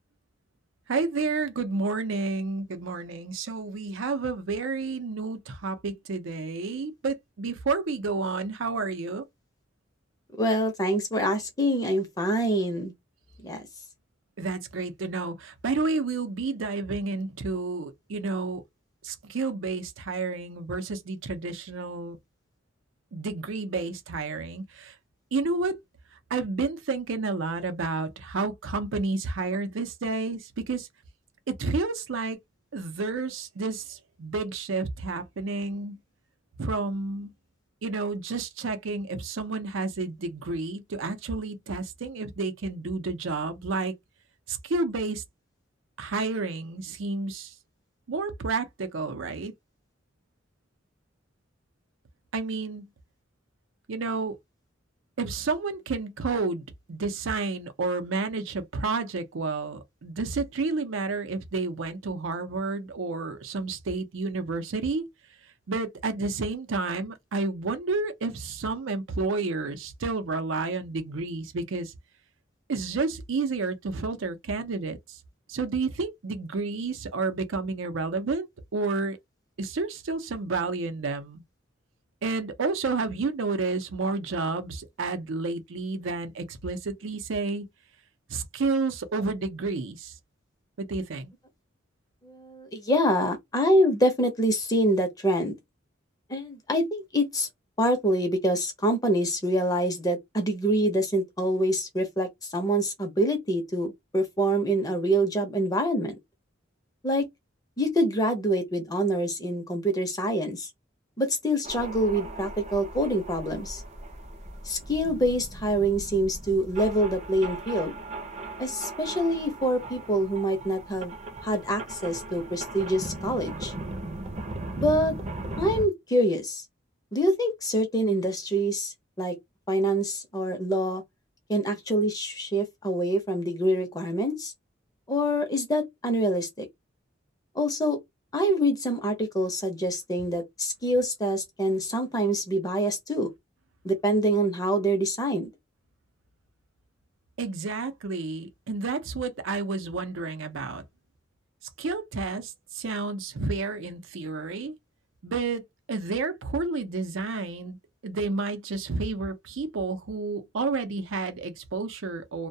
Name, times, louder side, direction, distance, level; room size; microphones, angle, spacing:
voice 1, 0.9-9.2 14.4-18.6 19.0-22.2 23.1-24.9 25.3-25.8 26.3-30.9 31.5-32.4 32.7-36.0 36.6-37.3 37.8-43.9 44.5-45.2 46.0-47.5 48.1-49.5 52.3-52.9 53.9-54.4 55.2-56.6 56.9-65.1 65.7-71.9 72.7-75.2 75.5-79.2 79.6-81.4 82.2-87.7 88.3-90.1 90.8-91.3 147.4-150.8 151.8-154.7 155.2-155.6 155.9-157.8 158.0-162.5, right 3 dB, 90° right, 0.5 m, -30 dB
voice 2, 10.4-12.9 13.4-13.6 92.3-95.5 96.3-97.5 97.8-106.1 107.0-107.3 107.8-110.7 111.2-113.8 114.7-117.9 118.6-121.1 121.4-123.7 124.8-125.1 125.6-126.6 127.1-128.9 129.2-129.3 129.7-131.0 131.5-134.5 135.1-136.7 137.6-138.0 138.3-143.3 143.8-145.5, right 1 dB, 20° left, 0.6 m, -26 dB
sound 1, 111.6-125.9, right 2 dB, 35° right, 0.5 m, -38 dB
2.2 x 2.1 x 2.6 m
head